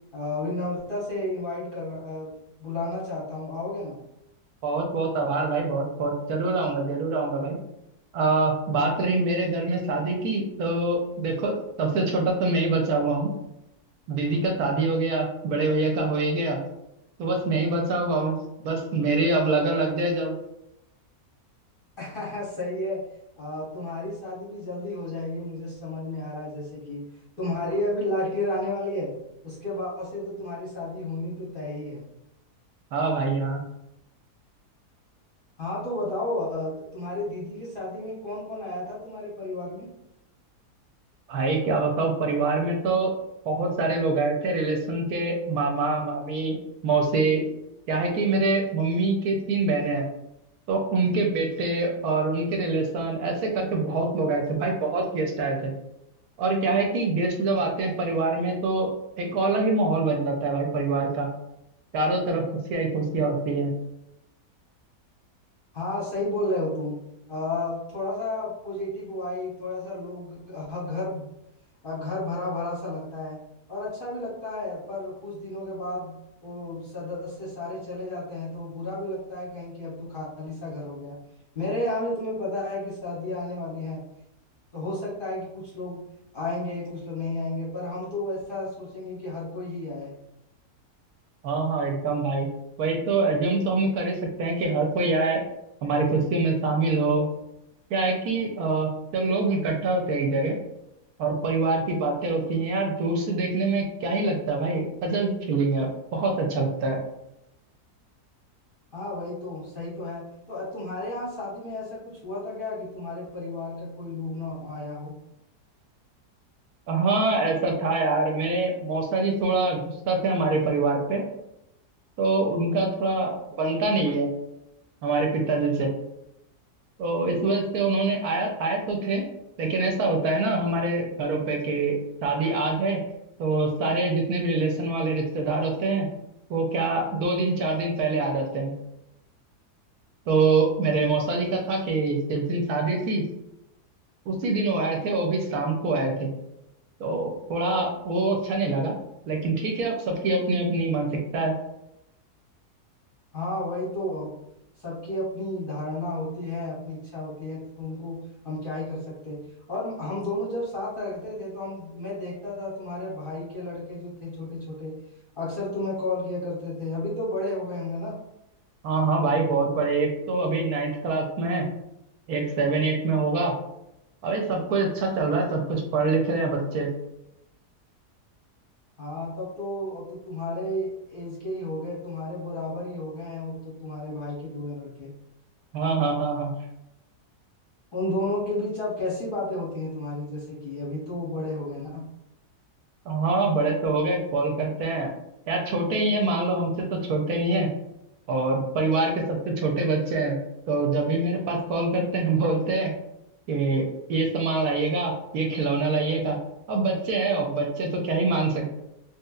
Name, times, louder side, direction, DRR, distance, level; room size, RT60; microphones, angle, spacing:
voice 1, 0.1-4.0 22.0-23.0 23.4-27.0 27.4-29.2 29.4-32.0 35.6-39.9 57.6-57.7 65.7-67.0 67.3-71.3 71.8-73.4 73.7-76.1 76.4-81.1 81.5-84.0 84.7-86.0 86.3-90.1 108.9-115.1 153.3-154.3 154.8-159.4 159.7-164.9 165.3-168.2 179.0-185.1 187.9-192.1, left 2 dB, 45° left, -7 dB, 0.8 m, -32 dB
voice 2, 4.6-7.6 8.1-11.5 11.8-13.3 14.1-16.6 17.2-18.4 18.6-20.4 32.9-33.6 41.3-43.1 43.5-46.6 46.8-47.4 47.9-50.1 50.7-55.7 56.4-58.9 59.2-61.3 61.9-62.4 62.7-63.7 91.4-92.5 92.8-95.4 95.8-97.3 97.9-100.6 101.2-107.0 116.9-121.2 122.2-124.3 125.0-125.9 127.0-129.2 129.6-133.0 133.4-136.1 136.5-138.7 140.3-143.2 144.3-146.3 147.0-148.9 149.3-151.5 168.8-171.7 172.3-173.5 174.2-176.9 185.7-186.5 193.1-195.1 195.5-197.7 198.3-200.4 200.7-202.9 203.5-206.4 206.7-208.7, right 3 dB, 70° right, 1 dB, 1.0 m, -25 dB
3.0 x 2.9 x 2.3 m, 0.85 s
omnidirectional pair, 1.8 m